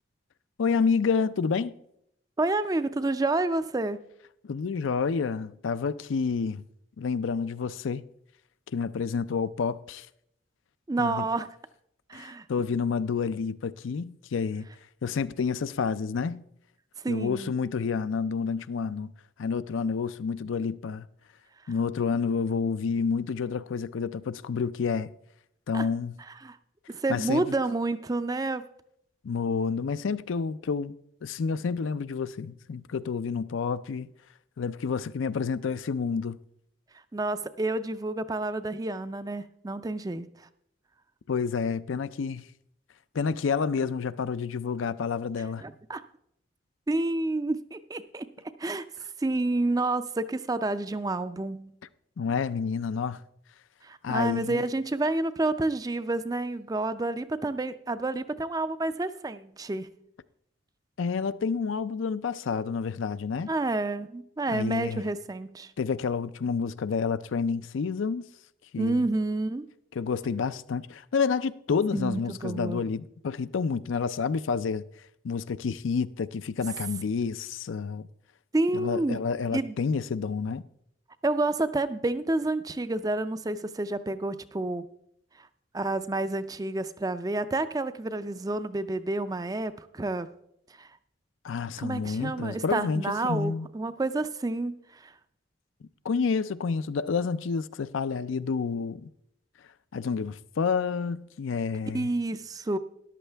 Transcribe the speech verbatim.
Oi, amiga, tudo bem? Oi, amigo, tudo jóia e você? Tudo jóia. Tava aqui lembrando de você, que me apresentou ao pop, e Não. tô ouvindo uma Dua Lipa aqui, que é... Eu sempre tenho essas fases, né? Eu ouço Sim. muito Rihanna durante um ano, aí no outro ano eu ouço muito Dua Lipa, no outro ano eu vou ouvir muito de outra coisa que eu ainda tô pra descobrir o que é. Então, Você mas sempre, muda muito, né? mundo, mas sempre que eu, que eu, assim, eu sempre lembro de você. Sempre que eu tô ouvindo um pop, eu lembro que você que me apresentou esse mundo. Nossa, eu divulgo a palavra da Rihanna, né? Não tem jeito. Pois é, pena que, pena que ela mesma já parou de divulgar a palavra dela. Sim! Sim, nossa, que saudade de um álbum. Não é, menina, não? Ai, mas aí a Aí, gente vai indo para outras divas, né? Igual a Dua Lipa também. A Dua Lipa tem um álbum mais recente. ela tem um álbum do ano passado, na verdade, né? É, é, Aí médio é, recente. teve aquela última música dela, Training Seasons, que, Uhum. que eu gostei bastante. Na verdade, todas Sim, as muito músicas da Dua boa. Lipa irritam muito, né? Ela sabe fazer música que irrita, que fica na cabeça. Ela, ela, Sim! ela E tem esse dom, né? eu gosto até bem das antigas dela. Não sei se você já pegou, tipo, as mais antigas pra ver. Até aquela que viralizou no B B B uma época. Ah, são Como é que chama? muitas. Star Provavelmente Now? sim. Uma coisa assim. Conheço, conheço. Da- Das antigas que você fala é ali do I Don't Give a Fuck, é... Isso.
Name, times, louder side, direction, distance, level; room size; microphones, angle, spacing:
voice 1, 0.6-1.7 4.4-6.6 7.0-8.0 8.7-10.1 11.0-11.2 12.1-14.7 15.0-16.4 17.1-19.1 19.4-21.1 21.7-25.1 25.7-26.1 27.1-27.4 29.2-30.9 31.2-34.1 34.6-36.4 41.3-42.5 43.1-45.6 52.2-53.2 54.0-54.6 61.0-63.5 64.5-65.0 65.8-68.2 68.7-69.0 69.9-74.9 75.2-78.1 78.7-80.6 91.4-93.7 96.0-99.1 99.9-102.1, left 5 dB, 80° left, 0.4 m, -29 dB
voice 2, 2.4-4.0 10.9-11.5 12.1-12.5 17.0-17.5 25.7-25.9 26.4-26.6 26.9-28.7 37.1-40.5 45.6-46.0 46.9-48.3 48.6-48.8 49.2-51.7 53.8-59.9 63.5-65.7 68.8-69.7 71.9-72.8 78.5-79.2 79.5-79.8 81.2-84.9 85.4-85.5 85.7-90.3 90.8-90.9 91.8-95.1 101.9-102.8, right 2 dB, 20° right, 0.3 m, -29 dB
13.5 x 11.0 x 3.4 m
head